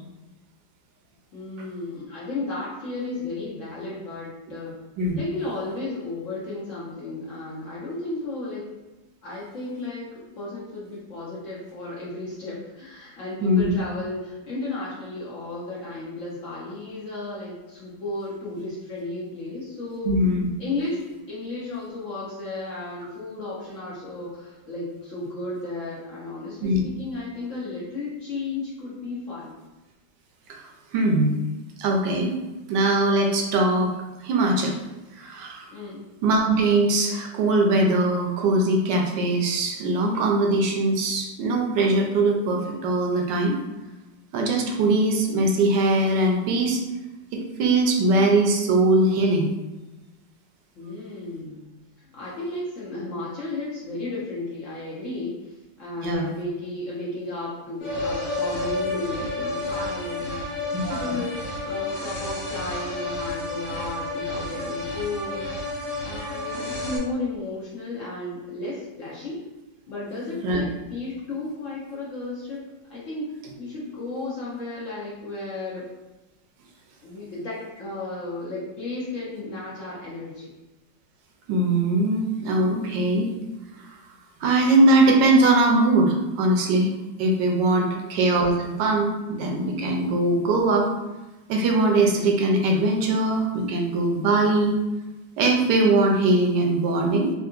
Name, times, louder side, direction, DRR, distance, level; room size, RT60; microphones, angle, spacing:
voice 1, 1.3-4.8 5.1-8.6 9.2-20.1 20.6-29.5 35.7-36.0 50.8-51.6 52.0-61.3 61.6-69.3 69.9-72.6 72.9-75.8 77.0-80.5 87.7-87.9, left 2 dB, 60° left, -7 dB, 0.9 m, -34 dB
voice 2, 13.4-13.8 20.0-20.5 26.6-26.8 30.5-31.4 31.8-32.3 32.7-33.9 34.2-34.7 35.2-35.6 36.2-43.6 44.3-46.8 47.3-49.5 56.0-56.3 60.7-61.2 70.4-70.6 81.5-83.3 83.8-83.9 84.4-86.9 87.2-90.9 91.5-94.8 95.4-97.3, right 2 dB, 80° right, 1 dB, 1.2 m, -21 dB
sound 1, 57.8-67.0, left 2 dB, 80° left, 1.4 m, -31 dB
3.7 x 2.5 x 2.4 m, 1.1 s
omnidirectional pair, 1.9 m